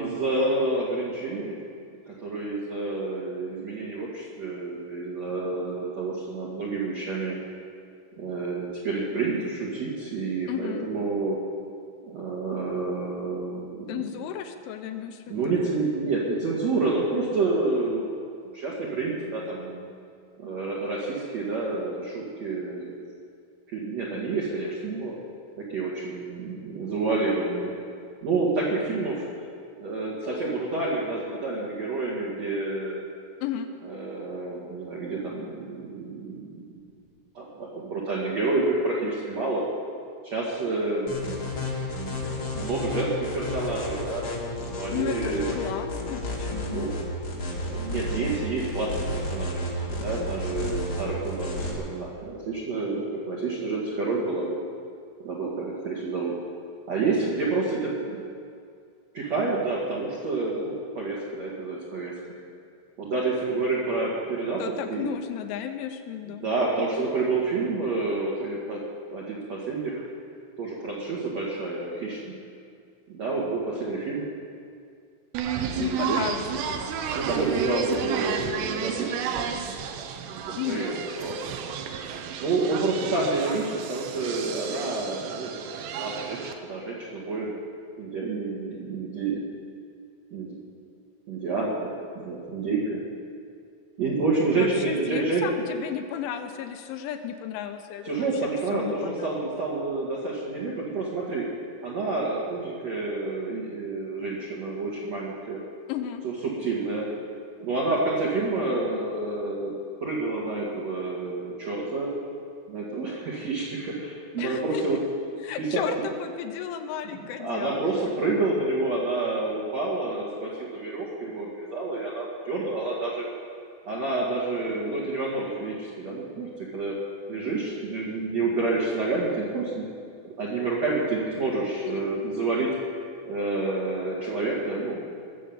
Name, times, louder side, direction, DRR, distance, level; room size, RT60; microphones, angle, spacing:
voice 1, 0.0-1.5 2.1-7.4 8.2-11.4 12.0-14.0 15.3-18.2 18.5-19.9 20.4-22.9 23.7-25.2 25.6-27.7 28.2-29.3 29.8-33.0 33.8-36.8 37.3-39.7 40.2-41.5 42.0-44.2 44.7-45.5 46.7-46.9 47.6-54.6 55.2-56.3 56.9-58.2 59.1-62.1 63.0-65.0 66.3-68.8 69.1-70.1 70.6-72.3 73.1-74.2 75.5-76.2 77.1-79.8 80.3-81.4 82.4-85.5 86.0-87.5 88.0-89.4 90.3-90.6 91.3-93.0 94.0-95.5 98.0-101.5 101.8-105.6 106.2-107.1 107.6-109.7 110.0-112.1 112.7-115.0 115.6-116.0 117.4-123.3 123.8-127.0 127.3-129.9 130.2-132.7 133.2-135.0, right 3 dB, 60° right, -5 dB, 1.7 m, -29 dB
voice 2, 10.5-10.9 13.9-15.6 33.4-33.7 44.9-46.9 64.6-66.5 66.8-67.1 75.8-76.9 80.6-80.9 94.6-98.3 98.7-99.5 105.9-106.2 114.4-115.0 115.4-118.1 131.8-132.1, left 9 dB, 80° left, 7 dB, 2.9 m, -34 dB
sound 1, 41.1-51.7, left 1 dB, 60° left, 1.3 m, -32 dB
sound 2, 75.3-86.5, right 8 dB, 80° right, 2.5 m, -32 dB
21.5 x 7.5 x 7.1 m, 2.3 s
omnidirectional pair, 6.0 m